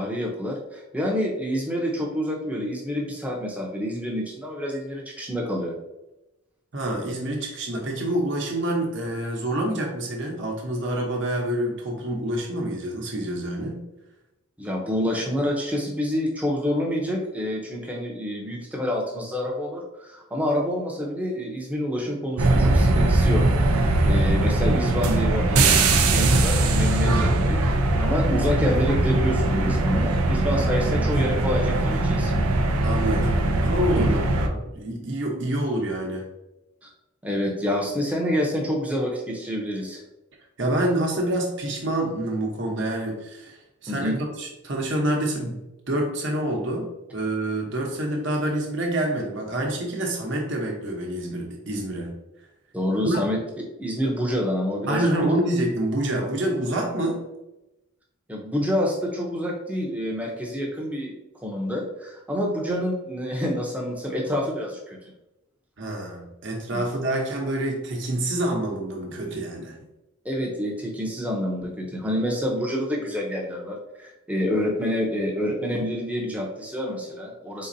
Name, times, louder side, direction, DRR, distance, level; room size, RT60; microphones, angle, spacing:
voice 1, 0.0-5.7 14.6-27.6 28.0-32.3 33.9-34.2 36.8-36.9 37.2-40.0 43.9-44.2 52.7-53.4 53.8-55.1 58.3-61.1 61.4-65.0 66.7-67.0 70.2-77.7, equal, 5° right, -1 dB, 0.7 m, -27 dB
voice 2, 6.7-13.8 27.0-27.4 32.8-36.2 40.6-43.6 43.8-44.1 44.4-45.6 45.9-52.1 53.0-53.2 54.9-57.2 65.8-69.8, right 1 dB, 55° right, 0 dB, 1.0 m, -27 dB
sound 1, 22.4-34.5, right 2 dB, 90° right, 0.5 m, -21 dB
4.1 x 4.0 x 2.6 m, 0.95 s
head